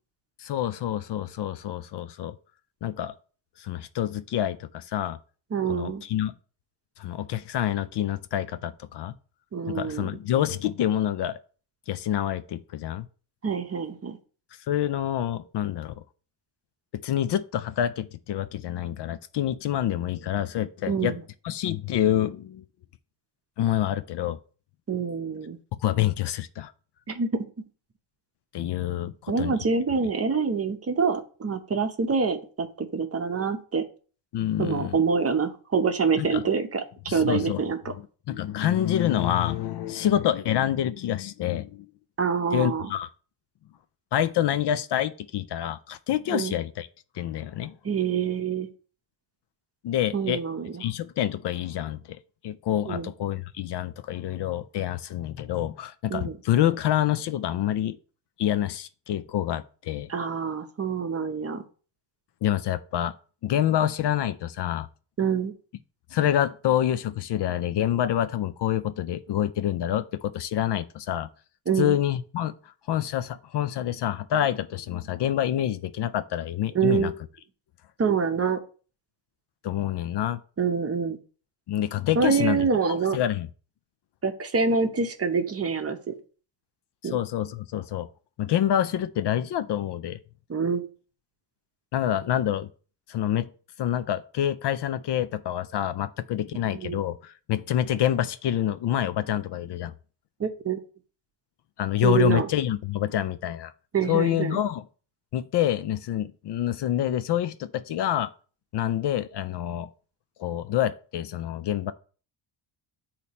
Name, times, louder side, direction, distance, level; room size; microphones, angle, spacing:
voice 1, 0.4-2.4 2.8-3.1 3.6-5.2 5.7-6.3 7.0-9.1 9.7-11.4 11.9-13.1 14.7-15.9 16.9-21.1 21.4-22.6 23.6-24.4 25.8-26.7 28.5-29.5 34.3-34.9 36.2-36.5 37.1-37.6 38.3-41.9 42.5-43.1 44.1-46.9 47.2-47.7 49.8-50.4 50.8-52.2 52.4-58.0 58.4-60.1 62.4-63.1 63.4-64.9 66.1-71.3 71.8-72.5 72.9-77.1 79.6-80.4 81.7-83.5 87.0-88.1 88.4-90.2 91.9-92.7 93.1-93.5 93.8-99.9 101.8-103.7 104.1-104.9 105.3-108.3 108.7-109.9 110.4-111.9, left 11 dB, 60° left, 0.5 m, -27 dB
voice 2, 5.5-6.0 9.5-10.2 13.4-14.2 20.9-21.2 24.9-25.6 27.1-27.3 29.3-33.8 34.6-37.9 42.2-42.9 46.3-46.6 47.8-48.7 50.1-50.8 52.9-53.1 56.1-56.4 60.1-61.6 65.2-65.5 71.7-72.0 76.7-77.1 78.0-78.6 80.6-81.2 82.2-83.2 84.2-86.1 87.0-87.2 90.5-90.9 96.7-97.0 100.4-100.8 102.0-102.5 103.9-104.6, right 5 dB, 30° right, 0.8 m, -26 dB
8.3 x 2.9 x 4.1 m
cardioid pair, 105°, 49 cm